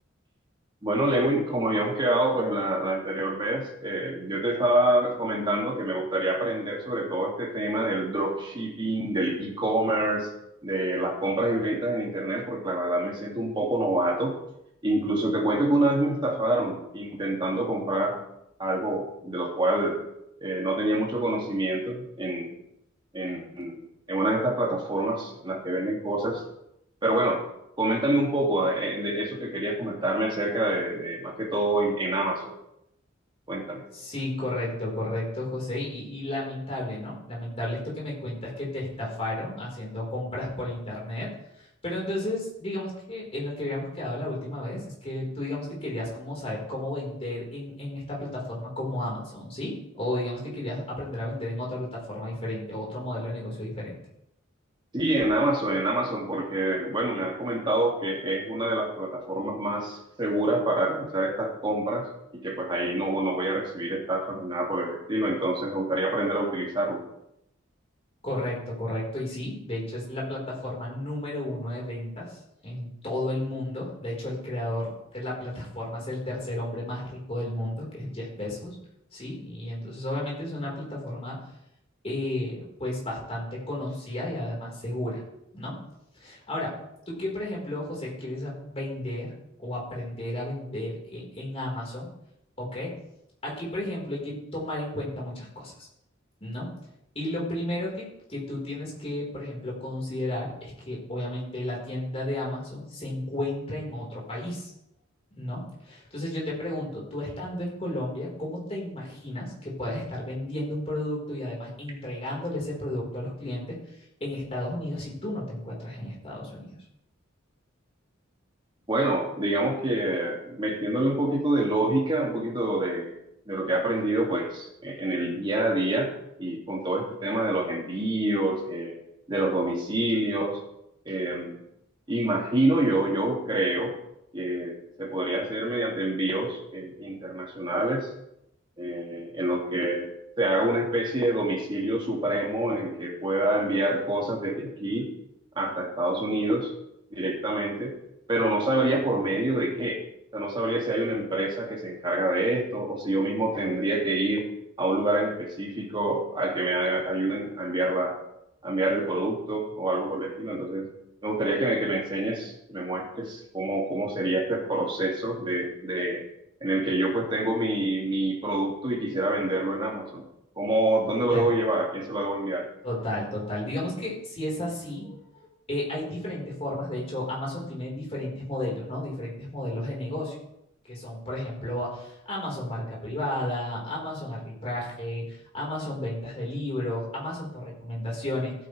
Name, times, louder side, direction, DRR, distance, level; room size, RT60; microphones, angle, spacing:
voice 1, 0.8-10.3 10.6-14.4 14.8-18.2 18.6-20.0 20.4-22.6 23.1-23.8 24.1-26.4 27.0-27.4 27.8-32.5 33.5-33.8 54.9-67.1 118.9-123.2 123.5-126.1 126.4-129.0 129.3-130.6 131.1-131.6 132.1-133.9 134.3-138.1 138.8-140.1 140.4-145.1 145.6-146.7 147.1-147.9 148.3-150.0 150.3-154.5 154.8-158.2 158.6-160.9 161.2-166.2 166.6-170.2 170.6-172.7, right 1 dB, 25° right, 0 dB, 2.3 m, -27 dB
voice 2, 33.9-41.3 41.6-54.0 68.2-78.7 79.1-81.4 82.0-85.2 85.5-85.8 86.1-86.7 87.1-89.3 89.6-92.1 92.6-92.9 93.4-95.9 96.4-96.7 97.1-104.7 105.4-113.8 114.2-116.8 171.3-171.4 172.8-175.2 175.7-180.4 180.9-188.5, left 1 dB, 30° left, -3 dB, 4.3 m, -33 dB
15.0 x 9.0 x 3.3 m, 0.80 s
head